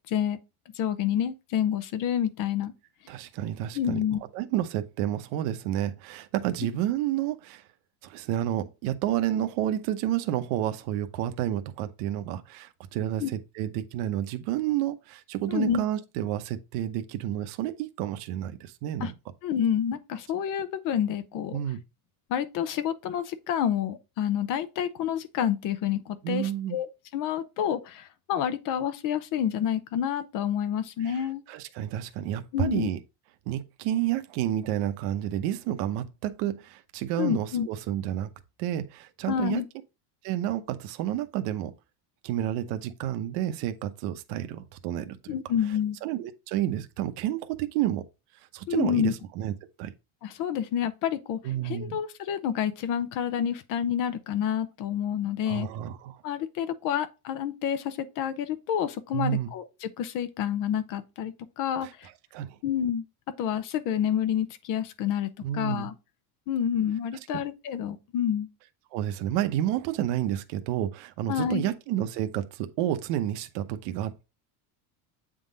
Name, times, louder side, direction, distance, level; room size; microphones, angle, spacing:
voice 1, 0.1-0.4 0.8-2.7 3.7-4.2 13.2-13.3 15.5-15.8 19.0-19.1 19.4-21.6 22.3-26.9 27.1-31.4 32.5-32.9 37.2-37.7 39.3-39.7 45.3-46.0 48.7-49.1 50.2-55.7 56.2-62.1 62.6-63.0 63.4-65.9 66.5-68.5 71.3-71.7, left 9 dB, 40° left, 0.8 m, -28 dB
voice 2, 3.1-4.0 4.3-7.6 8.0-19.1 21.5-21.8 26.2-26.8 31.0-31.2 31.5-33.0 33.5-38.3 38.6-39.6 40.2-41.7 42.2-45.3 46.0-48.0 48.5-49.5 49.8-49.9 51.4-52.0 55.4-56.2 59.1-59.5 61.8-61.9 62.3-62.6 65.4-65.9 67.3-67.4 68.9-74.2, right 12 dB, 55° right, 0.9 m, -30 dB
8.6 x 3.8 x 4.0 m
cardioid pair, 170°, 47 cm